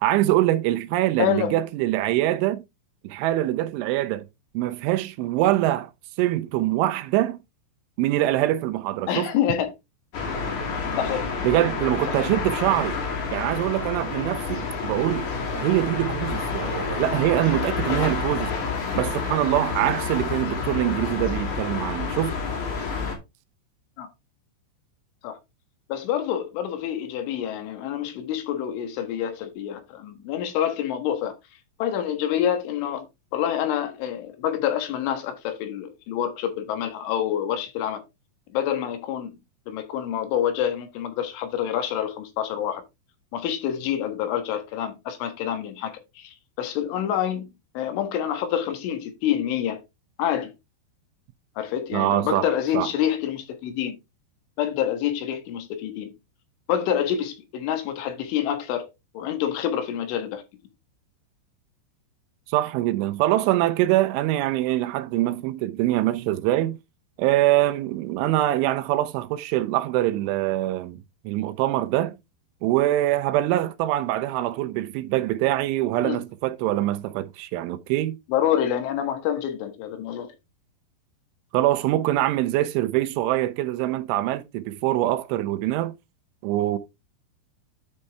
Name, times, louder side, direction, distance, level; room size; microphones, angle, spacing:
voice 1, 0.0-2.6 3.0-4.3 4.5-5.9 6.2-7.4 8.0-9.3 11.4-13.0 13.3-15.3 15.5-18.5 19.0-22.4 51.9-52.5 52.7-52.9 62.5-66.8 67.2-72.2 72.6-78.2 81.5-85.9 86.4-86.8, right 15 dB, 85° right, 3.3 m, -24 dB
voice 2, 1.2-1.6 9.1-9.7 11.0-11.3 12.2-12.3 24.0-24.1 25.2-25.4 25.9-31.3 31.8-33.1 33.3-38.0 38.5-39.3 39.7-42.8 43.3-47.5 47.8-49.8 50.2-50.5 51.6-54.0 54.6-56.1 56.7-58.9 59.2-60.4 76.0-76.2 78.3-80.3, left 10 dB, 85° left, 3.8 m, -27 dB
sound 1, 10.1-23.2, left 5 dB, 50° left, 3.2 m, -29 dB
10.0 x 5.4 x 3.4 m
omnidirectional pair, 5.4 m